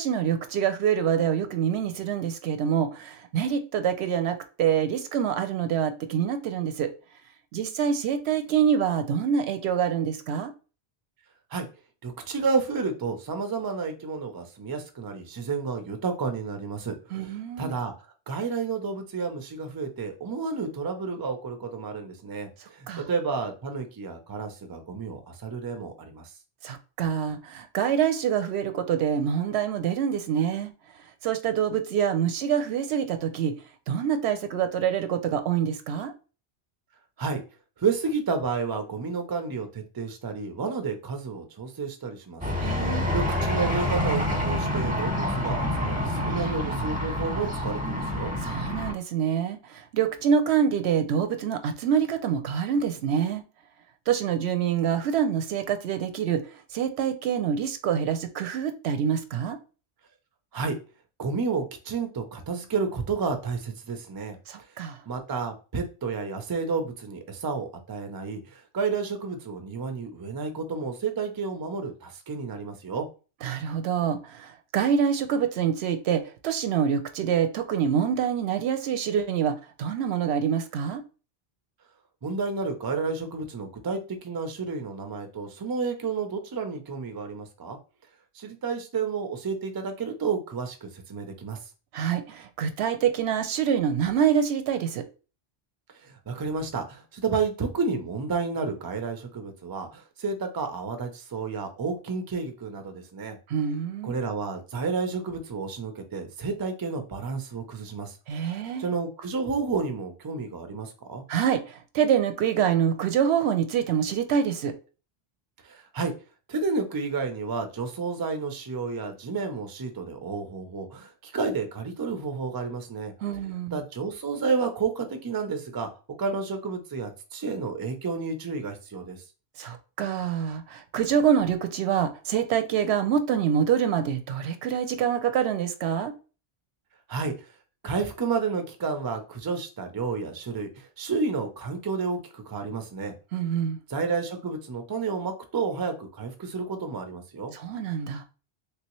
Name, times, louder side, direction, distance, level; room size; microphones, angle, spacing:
voice 1, 0.0-6.9 7.5-10.5 17.1-17.7 22.9-23.1 26.6-30.7 31.2-33.5 33.9-36.1 42.6-43.1 48.4-53.4 54.1-56.4 56.7-59.6 64.5-65.0 73.4-81.0 91.9-95.0 103.5-104.2 108.3-108.9 111.3-114.7 123.2-123.8 129.6-136.1 143.3-143.8 147.5-148.2, right 8 dB, 90° right, 0.8 m, -26 dB
voice 2, 12.0-17.9 18.3-26.3 37.2-37.4 37.8-42.4 42.7-48.3 60.5-60.8 61.2-64.4 65.1-73.1 82.2-87.8 88.3-91.6 96.0-103.4 104.0-108.1 108.8-111.2 115.6-116.1 116.5-123.1 123.7-125.9 126.2-129.2 137.1-137.3 137.8-143.1 143.9-147.5, right 4 dB, 35° right, 0.4 m, -31 dB
sound 1, 42.4-48.9, left 1 dB, 10° right, 0.8 m, -27 dB
3.4 x 2.8 x 3.0 m
omnidirectional pair, 1.1 m